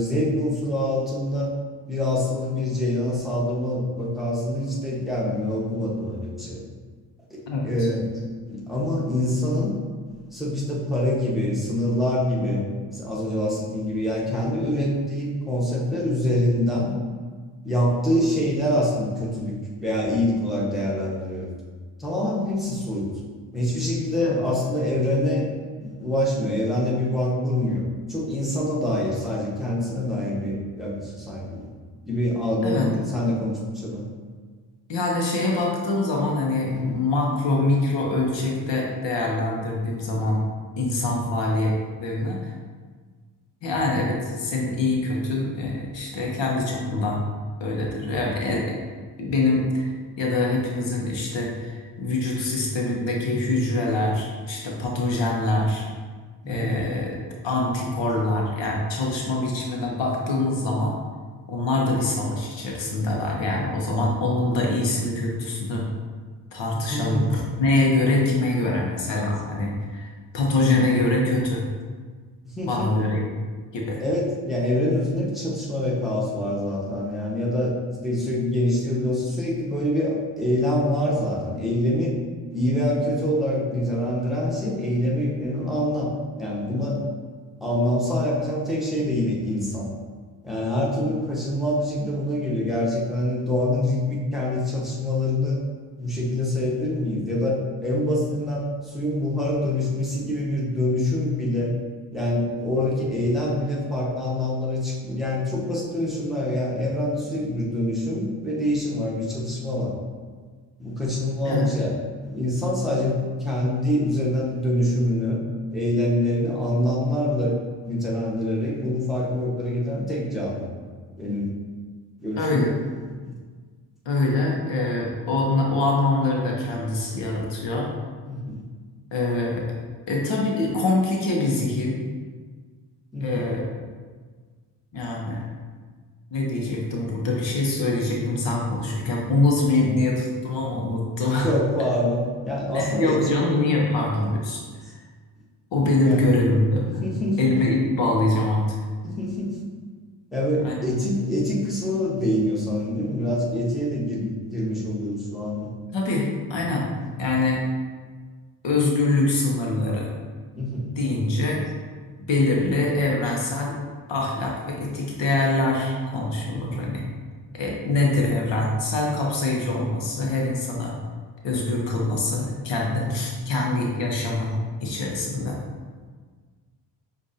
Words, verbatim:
Zevk unsuru altında bir aslanın bir ceylana saldırma vakasını hiç denk gelmiyor. Okumadım öyle bir şey. Evet. Ee, ama insanın sırf işte para gibi, sınırlar gibi, az önce bahsettiğim gibi, yani kendi ürettiği konseptler üzerinden yaptığı şeyler aslında kötülük veya iyilik olarak değerlendiriyor. Tamamen hepsi soyut. Hiçbir şekilde aslında evrene ulaşmıyor, evrende bir bağ kurmuyor. Çok insana dair, sadece kendisine dair bir yaklaşık sahip gibi algılanıyor. Evet. Sen de konuşmuşsun. Yani şeye baktığım zaman hani makro, mikro ölçekte değerlendirdiğim zaman insan faaliyetlerini, yani evet senin iyi kötü işte kendi çapından öyledir. Yani benim ya da hepimizin işte vücut sistemindeki hücreler, işte patojenler, e, antikorlar, yani çalışma biçimine baktığımız zaman onlar da bir savaş içerisindeler. Yani o zaman onun da iyisini kötüsünü tartışalım. Neye göre, kime göre mesela, hani patojene göre kötü, bana göre gibi. Evet, yani evrenin özünde bir çatışma ve kaos var zaten yani, ya da işte sürekli genişliyorsa sürekli böyle bir eylem var zaten. Eylemi iyi veya kötü olarak nitelendiren şey eyleme yüklenen anlam. Yani buna anlamsal yaklaşan tek şey de yine insan. Yani her türlü kaçınılmaz bir şekilde buna geliyor. Gerçekten hani doğanın ritmik kendi çatışmalarını bu şekilde sayabilir miyiz? Ya da en basitinden suyun buhara dönüşmesi gibi bir dönüşüm bile, yani oradaki eylem bile farklı anlamlara çıkıyor. Yani çok basit dönüşümler, yani evrende sürekli bir dönüşüm ve değişim var, bir çatışma var. Bu kaçınılmaz bir şey. İnsan sadece kendi üzerinden dönüşümünü, eylemlerini anlamlarla nitelendirerek bunu farklı noktalara getiren tek canlı. Benim görüşüm. Öyle. Öyle. Ee, o, o anlamları da kendisi yaratıyor. Ee, e, tabii komplike bir zihin. Ee, yani ne diyecektim? Burada bir şey söyleyecektim sen konuşurken. Unutmayayım diye tuttum ama unuttum. Çok pardon. Yani aslında yok canım, niye pardon diyorsun? O benim yani görevimdi. Elime ip bağlayacağım artık. Evet, yani etik, etik kısmına da değiniyor sanırım değil mi? Biraz etiğe de gir, girmiş oluyoruz şu anda. Tabii, aynen. Yani özgürlük sınırları deyince belirli evrensel ahlak ve etik değerler konuşulur. Hani e, nedir evrensel? Kapsayıcı olması, her insana özgür kılması, kendi kendi yaşamı içerisinde.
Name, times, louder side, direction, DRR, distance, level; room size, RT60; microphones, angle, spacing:
voice 1, 0.0-1.5 1.9-6.6 7.3-9.7 10.3-12.6 12.9-16.9 17.6-21.5 22.0-23.1 23.5-25.5 25.8-27.8 28.1-31.7 32.1-34.0 36.7-37.0 41.0-41.3 53.3-53.6 56.4-56.7 64.5-64.6 66.7-67.3 70.5-70.9 72.4-72.9 74.0-77.7 78.0-82.1 82.5-86.1 86.4-87.0 87.6-89.9 90.4-95.6 96.0-101.7 102.1-109.9 110.8-111.9 112.2-115.4 115.7-117.6 117.8-120.7 121.2-121.5 122.2-122.7 123.2-123.3 128.3-128.6 133.1-133.4 138.1-138.2 141.4-143.2 146.0-146.2 146.8-147.5 149.0-149.6 150.3-155.7 157.0-157.2 160.5-160.8 166.5-166.8 172.9-173.2 175.2-175.3, left 1 dB, ahead, -6 dB, 1.1 m, -25 dB
voice 2, 7.5-7.9 24.2-24.4 32.6-32.9 34.9-40.4 40.8-41.7 42.0-42.5 43.6-47.2 47.6-48.6 49.2-55.9 56.5-57.2 57.4-61.0 61.5-65.8 66.5-71.6 72.7-73.3 73.7-74.0 111.4-111.7 122.4-122.7 124.1-127.9 129.1-129.6 130.1-132.0 133.2-133.6 134.9-135.5 136.3-141.5 142.7-144.6 144.9-145.0 145.7-147.0 147.4-148.7 150.6-150.8 155.9-156.9 157.2-157.6 158.6-160.1 160.9-161.6 162.3-163.8 164.1-167.0 167.5-170.9 171.4-174.5 174.8-175.6, left 2 dB, 70° left, -1 dB, 0.9 m, -24 dB
6.3 x 2.5 x 2.7 m, 1.5 s
cardioid pair, 80°, 46 cm